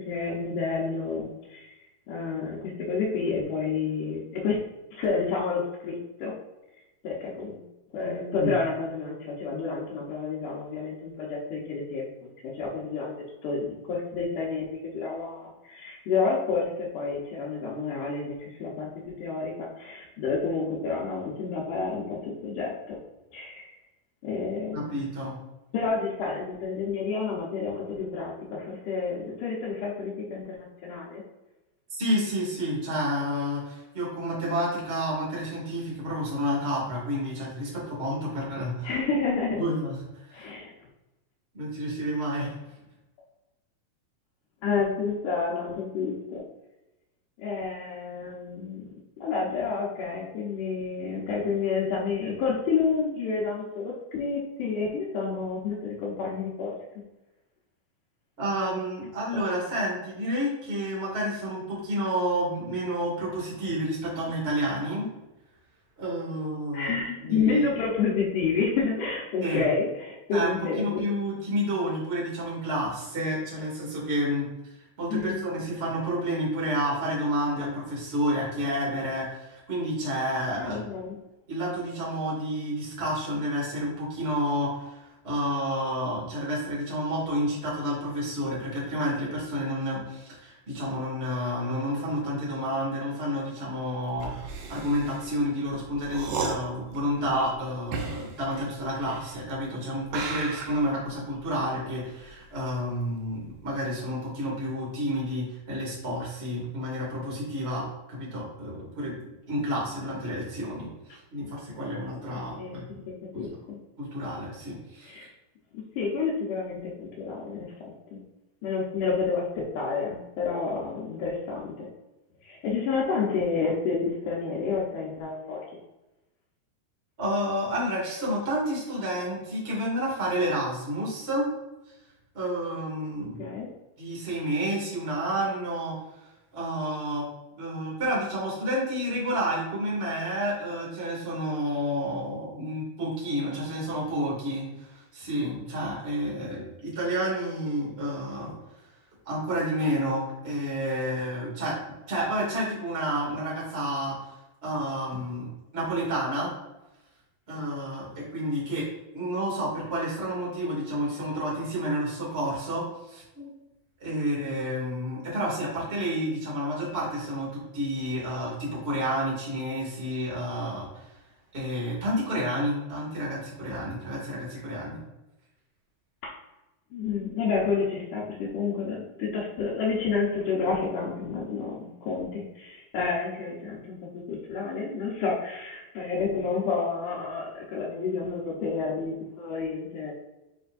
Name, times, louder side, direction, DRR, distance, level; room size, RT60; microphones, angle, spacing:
voice 1, 0.1-1.8 2.1-4.6 4.9-6.4 7.0-7.7 7.9-12.3 12.5-13.1 13.4-18.9 19.2-23.0 23.3-23.8 24.2-25.0 25.7-31.2 38.8-39.6 40.3-40.7 44.6-46.4 47.4-48.8 49.2-56.7 66.7-71.0 75.1-75.5 80.6-81.2 112.6-112.7 113.1-113.8 115.0-115.3 115.7-118.2 118.6-121.9 122.4-125.6 133.4-133.7 176.9-190.1, left 5 dB, 70° left, -6 dB, 2.5 m, -30 dB
voice 2, 8.0-8.5 24.7-25.4 31.9-38.9 39.6-39.9 40.3-40.5 41.5-42.5 58.4-65.1 66.0-66.9 67.2-67.7 69.4-69.7 70.3-74.5 75.0-80.8 81.5-94.4 94.7-113.0 114.0-115.1 127.2-131.5 132.3-133.6 134.0-136.0 136.5-137.3 137.6-148.5 149.3-151.8 152.1-154.2 154.6-155.5 155.7-156.5 157.5-158.9 159.1-163.5 164.0-171.1 171.5-175.0, equal, 20° right, -5 dB, 2.1 m, -30 dB
sound 1, 94.1-99.6 100.0-103.0 103.2-103.7, right 4 dB, 70° right, 2.2 m, -37 dB
8.0 x 5.1 x 2.6 m, 0.99 s
omnidirectional pair, 4.0 m